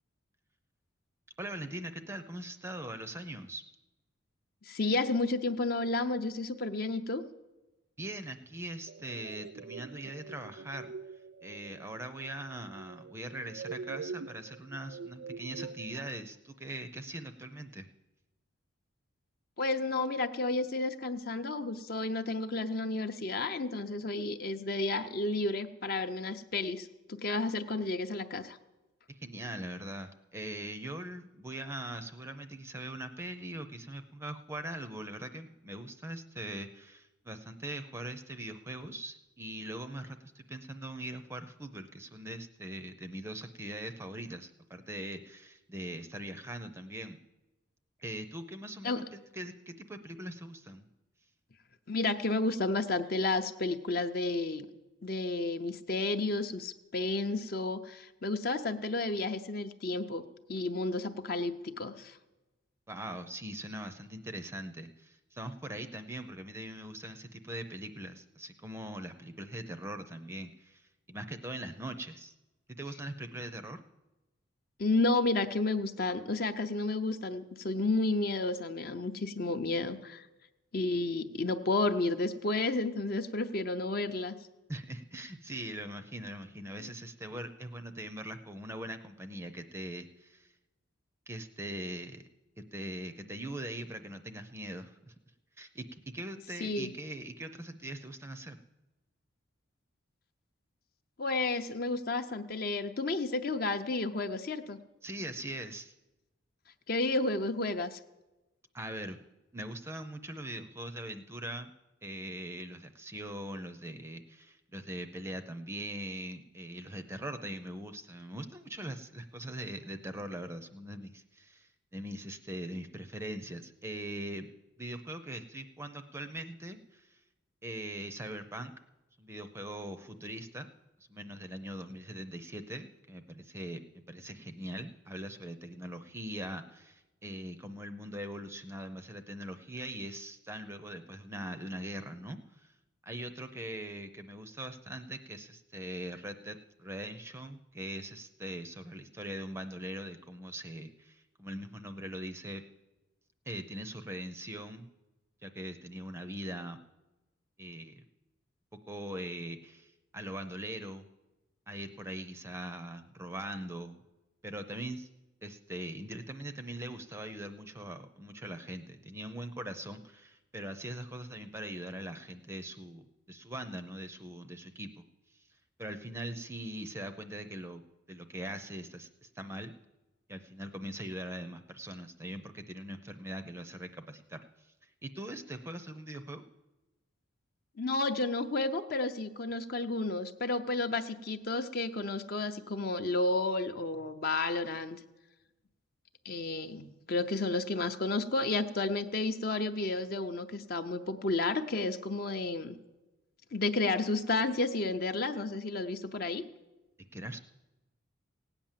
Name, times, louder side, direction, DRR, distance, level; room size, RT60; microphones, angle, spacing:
voice 1, 1.4-3.6 8.0-10.9 11.4-17.9 29.2-47.2 48.0-50.9 62.9-70.8 71.1-72.3 72.7-73.8 84.7-90.5 91.3-92.2 92.7-95.1 95.6-95.9 96.1-98.6 105.0-105.9 108.7-109.2 109.5-111.7 112.0-124.5 124.8-127.2 127.6-128.7 129.2-130.7 131.1-133.8 134.1-142.7 143.0-152.6 153.5-154.9 155.4-156.8 157.6-158.0 158.7-161.1 161.7-164.0 164.4-165.1 165.4-174.9 175.3-175.4 175.8-177.8 178.1-179.7 180.3-186.4 207.1-207.4, right 1 dB, 15° right, 9 dB, 0.6 m, -41 dB
voice 2, 4.7-7.2 19.6-28.6 48.8-49.0 51.9-54.7 55.0-60.2 60.5-62.2 74.8-80.2 80.7-84.4 86.8-86.9 96.6-96.9 101.2-104.8 106.9-108.0 187.8-195.0 196.2-202.8 203.5-206.4, left 2 dB, 45° left, 8 dB, 0.7 m, -31 dB
sound 1, 8.9-16.3, right 5 dB, 60° right, 0.4 m, -45 dB
17.0 x 8.9 x 7.4 m, 1.1 s
head